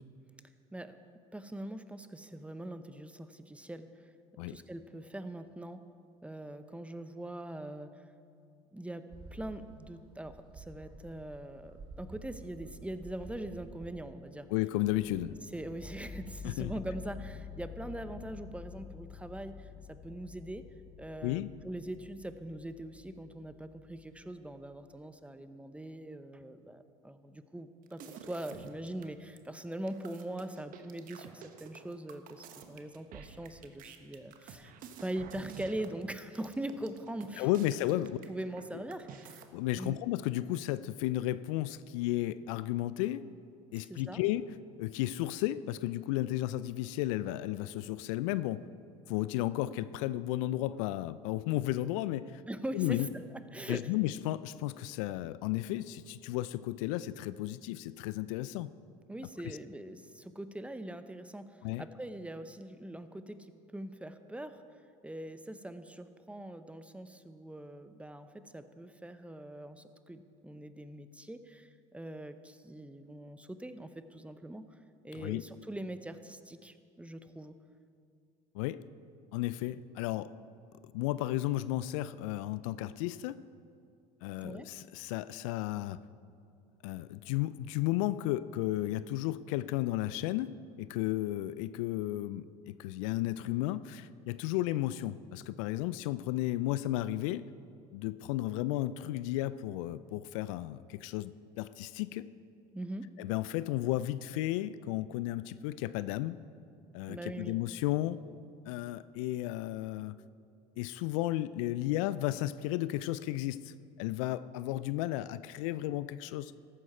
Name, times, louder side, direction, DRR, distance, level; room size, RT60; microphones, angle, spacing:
voice 1, 1.3-3.9 4.5-5.9 6.2-8.0 8.7-14.5 15.0-15.2 15.5-20.7 21.0-34.7 35.0-37.5 38.0-39.4 39.7-40.0 43.9-44.2 52.5-53.2 53.5-53.9 59.1-64.6 65.0-74.8 75.0-77.5 84.4-84.7 102.7-103.1 107.1-107.6, right 1 dB, 5° right, 10 dB, 0.8 m, -42 dB
sound 1, 9.1-14.1, right 3 dB, 30° right, 1.8 m, -50 dB
voice 2, 14.5-15.3 16.4-16.7 21.2-21.5 37.4-38.2 39.5-43.3 43.7-44.5 44.8-48.7 49.1-52.4 52.7-53.1 53.7-58.7 59.4-59.6 61.6-61.8 75.1-75.4 78.5-78.8 79.3-80.3 80.8-83.4 84.2-86.0 86.8-97.5 97.9-102.3 103.2-106.4 106.9-108.2 108.7-110.2 110.8-113.7 114.0-116.5, left 15 dB, 75° left, 16 dB, 0.4 m, -33 dB
sound 2, 14.8-24.7, left 7 dB, 20° left, 1.8 m, -49 dB
sound 3, 27.9-29.1 29.4-29.5 29.7-38.6 38.9-39.5, right 7 dB, 55° right, 1.2 m, -49 dB
14.5 x 12.0 x 4.4 m, 2.4 s
hypercardioid pair, 70°, 17 cm